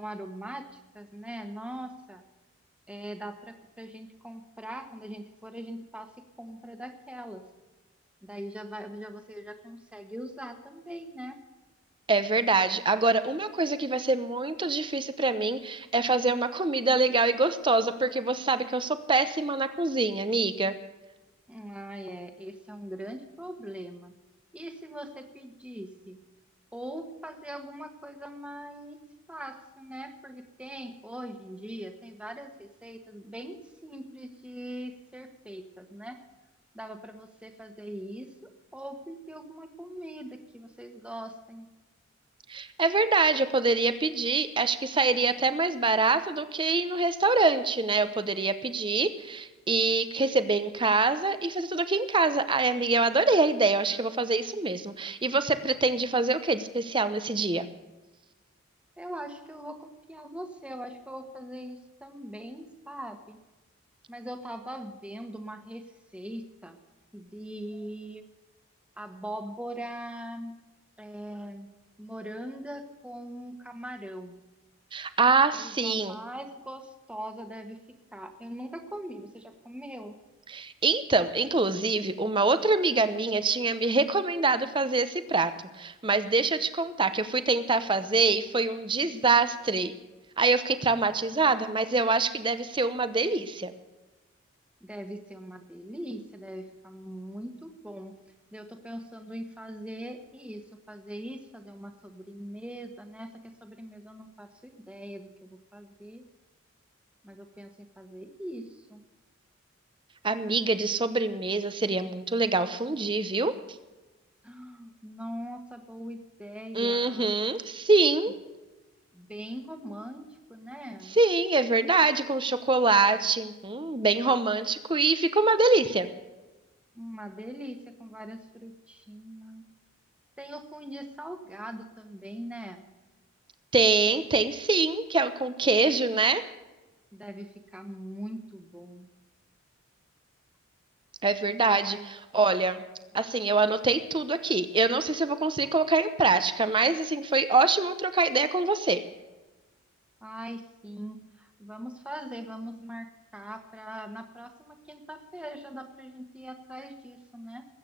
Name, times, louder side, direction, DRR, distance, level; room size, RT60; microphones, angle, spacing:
voice 1, 0.0-2.2 2.9-6.1 6.4-7.4 8.2-11.4 21.5-24.1 24.5-26.2 26.7-29.0 29.3-36.2 36.7-41.7 59.0-63.4 64.1-65.8 66.1-66.8 67.1-68.4 69.0-70.5 71.0-71.7 72.0-74.3 75.5-77.8 78.1-80.1 91.1-91.8 94.8-98.1 98.5-106.2 107.2-109.0 114.4-117.3 119.1-121.2 126.9-129.6 130.4-132.9 137.1-139.1 141.9-142.1 150.2-157.6, equal, 5° right, 6 dB, 1.5 m, -41 dB
voice 2, 12.1-20.7 42.5-57.7 74.9-76.2 80.5-85.5 85.8-89.9 90.4-93.7 110.2-113.5 116.7-118.3 121.1-126.1 133.7-136.4 141.2-142.8 143.1-149.0, right 3 dB, 25° right, 13 dB, 0.9 m, -25 dB
21.0 x 9.0 x 6.7 m, 1.1 s
head